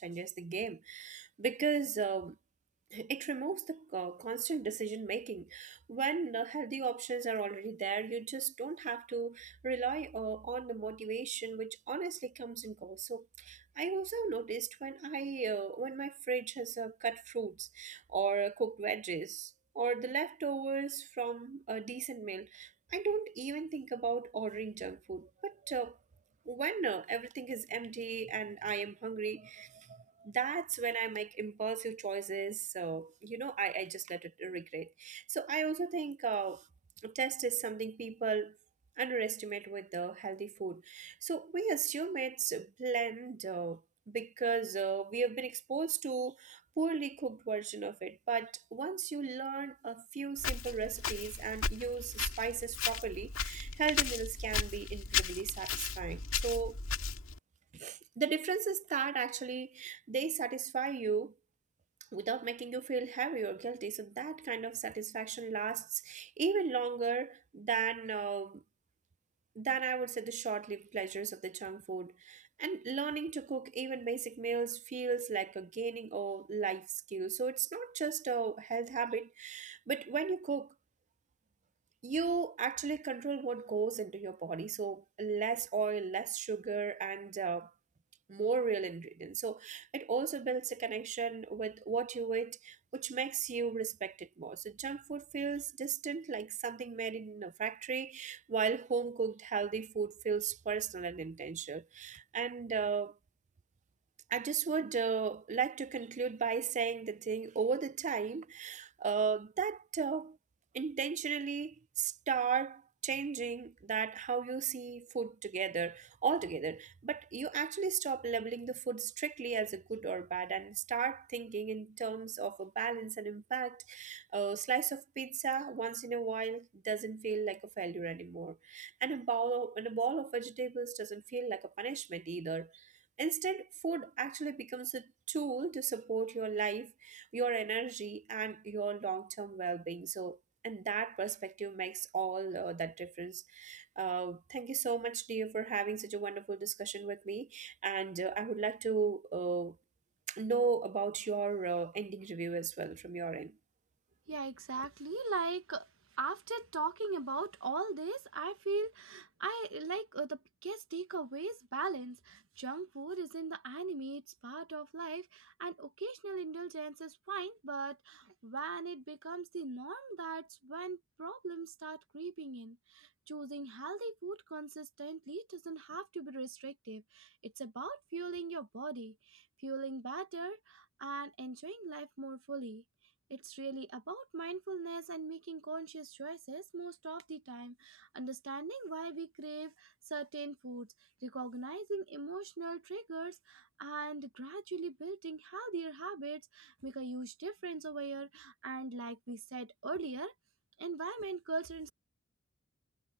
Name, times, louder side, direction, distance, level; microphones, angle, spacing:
voice 1, 0.0-2.4 2.9-26.0 26.5-36.6 37.0-38.6 39.0-43.8 44.1-56.8 57.7-61.3 62.1-68.6 69.6-80.7 82.0-87.7 88.3-103.1 104.3-110.4 110.7-132.9 133.2-140.4 140.6-149.8 150.3-153.6, right 6 dB, 35° right, 0.4 m, -36 dB
Walk footsteps, 50.4-57.4, left 6 dB, 85° left, 2.1 m, -36 dB
voice 2, 154.3-155.9 156.1-182.8 183.3-190.9 191.2-200.3 200.8-201.9, right 4 dB, 70° right, 1.2 m, -40 dB
head